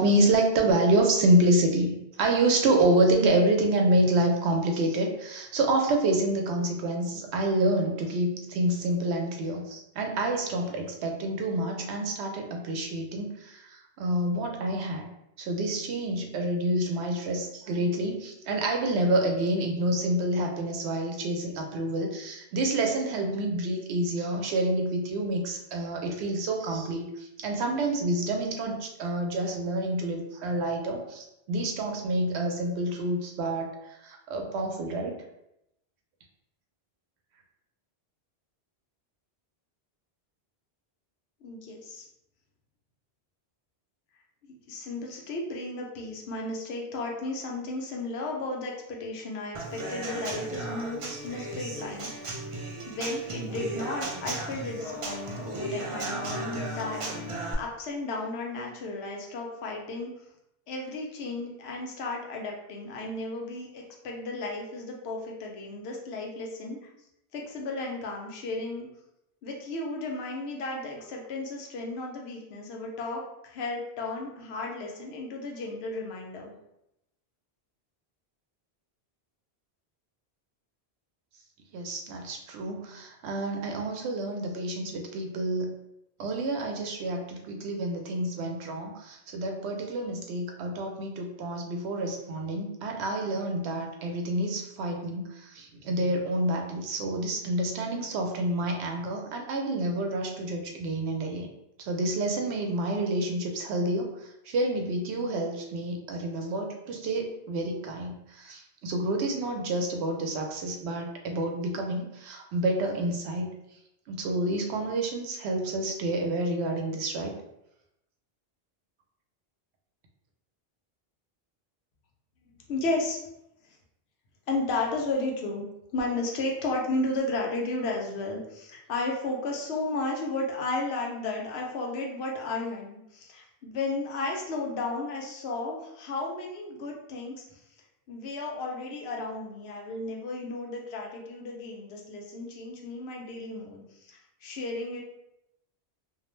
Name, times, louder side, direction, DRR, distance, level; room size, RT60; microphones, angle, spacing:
voice 1, 0.0-15.1 15.4-33.8 34.0-35.2 81.7-85.7 86.2-101.5 101.8-113.5 114.1-117.3, right 1 dB, 90° right, 2 dB, 0.8 m, -28 dB
voice 2, 41.4-42.0 44.5-52.3 52.9-57.2 57.6-60.1 60.7-66.8 67.3-68.9 69.4-76.5 122.7-123.2 124.5-125.7 125.9-137.6 138.1-143.8 144.1-145.0, left 2 dB, 80° left, 0 dB, 0.9 m, -34 dB
Human voice / Acoustic guitar / Drum, 49.5-57.5, right 2 dB, 60° right, 0.3 m, -35 dB
2.5 x 2.0 x 3.0 m, 0.83 s
omnidirectional pair, 1.1 m